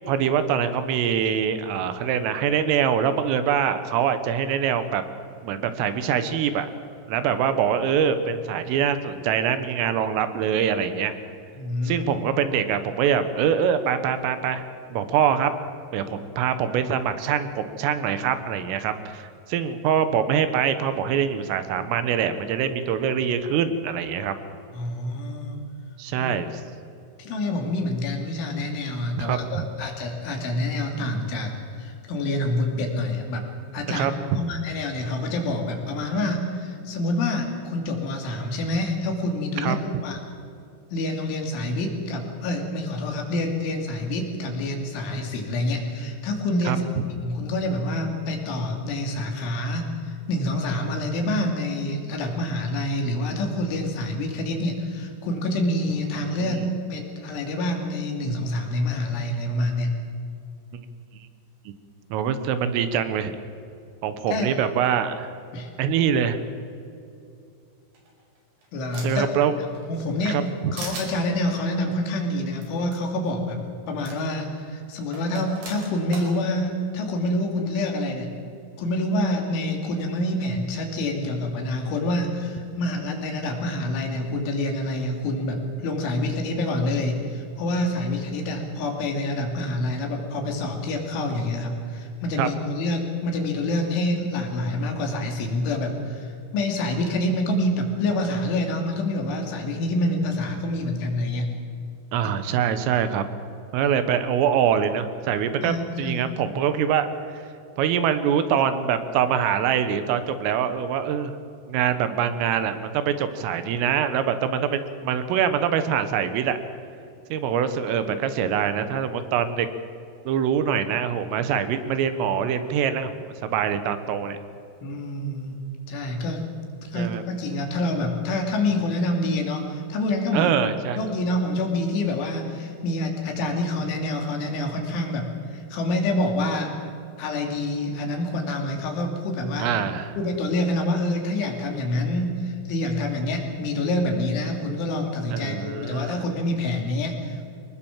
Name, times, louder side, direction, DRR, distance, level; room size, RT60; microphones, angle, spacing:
voice 1, 0.1-5.0 5.4-6.7 7.1-11.2 11.9-15.5 15.9-24.4 26.0-26.5 29.2-29.7 33.9-34.1 39.6-39.8 46.7-46.8 56.2-56.7 62.1-63.3 64.0-65.3 65.8-66.4 69.0-69.6 70.3-70.7 92.4-92.5 102.1-103.2 103.7-107.1 107.8-111.4 111.7-116.6 117.3-119.7 120.3-124.4 126.9-127.2 130.3-131.0 139.6-140.2 145.3-146.2, right 8 dB, 80° right, 10 dB, 3.8 m, -24 dB
voice 2, 11.6-12.1 24.7-25.6 26.2-26.3 27.2-31.5 31.8-34.1 34.4-40.2 40.9-46.9 47.2-59.9 64.3-64.5 65.5-65.7 68.7-69.3 69.9-70.5 70.7-73.6 73.9-78.3 78.8-101.6 105.6-106.2 124.8-125.6 125.9-126.4 126.8-130.5 131.0-136.7 137.2-139.7 140.2-147.4, left 1 dB, 70° left, 3 dB, 5.0 m, -27 dB
sound 1, 67.9-69.3 69.8-70.5 70.8-71.1 72.6-72.7 72.9-73.0 74.0-74.2 75.1-76.3, right 3 dB, 65° right, 7.1 m, -38 dB
24.0 x 20.0 x 7.4 m, 2.6 s
omnidirectional pair, 5.8 m